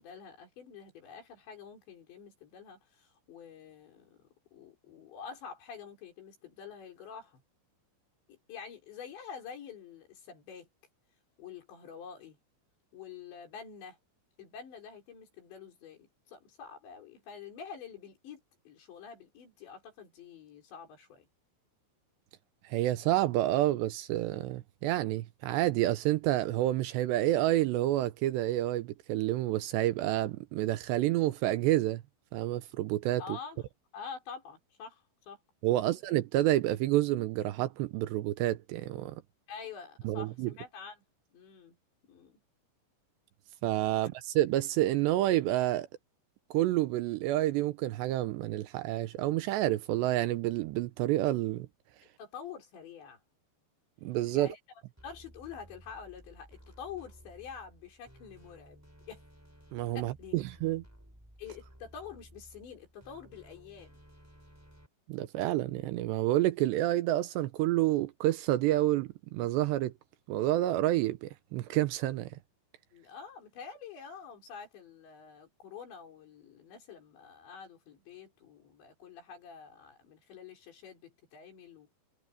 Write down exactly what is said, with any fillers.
استبدالها، اكيد هتبقى اخر حاجه ممكن يتم استبدالها، و... واصعب حاجه ممكن يتم استبدالها هي الجراحه. يعني زيها زي السباك والكهربائي والبنة. البنة ده هيتم استبداله ازاي؟ صعب قوي. فالمهن اللي بالايد اللي شغلها بالايد دي اعتقد دي صعبة شوية. هي صعبة اه بس آه، يعني عادي. اصل انت هو مش هيبقى اي اي اللي هو كده اي اي بيتكلموا، بس هيبقى مدخلينه في اجهزة، فاهمة، في روبوتات اه وبتاع. اه طبعا، صح صح. هو اصلا ابتدى يبقى فيه جزء من الجراحات بالروبوتات، يعني هو ايوه صح، موجود. سمعت عنه. امم أمم. فبس بس ان هو يبقى كله بالاي اي دي ممكن حاجة ما نلحقهاش، او مش عارف والله، يعني بال... بالطريقة ال... التطور سريع، يعني بالظبط. انت ما تقدرش تقول هتلحق ولا تلحق. التطور سريع بشكل مرعب. ما هو ما يعني التطور مش بالسنين، التطور بالايام. ده فعلا، يعني ما بقولك ال إيه آي ده اصلا كله القصة دي اول ما ظهرت الموضوع ده قريب، يعني من كام سنة يعني. اه متهيألي اه ساعة ال- الكورونا والناس لما قعدوا في البيت وبقى كل حاجة من خلال الشاشات بتتعمل،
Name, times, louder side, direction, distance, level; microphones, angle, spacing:
voice 1, 0.0-4.2 4.5-7.4 8.3-10.7 11.4-12.4 12.9-14.0 14.4-21.3 33.2-33.7 33.9-35.4 35.8-36.0 39.5-41.0 41.3-41.8 42.0-42.4 43.9-44.1 52.2-53.2 54.3-54.6 55.0-58.8 59.1-59.2 59.9-60.4 61.4-64.0 72.9-81.9, left 7 dB, 70° left, 7.2 m, -47 dB
voice 2, 22.6-32.0 32.3-33.2 35.6-39.2 40.0-40.5 43.6-45.9 46.5-51.7 54.0-54.5 59.7-60.8 65.1-69.9 70.3-72.3, right 15 dB, 75° right, 2.8 m, -29 dB
sound 1, 55.0-64.9, equal, 5° right, 4.5 m, -56 dB
omnidirectional pair, 5.4 m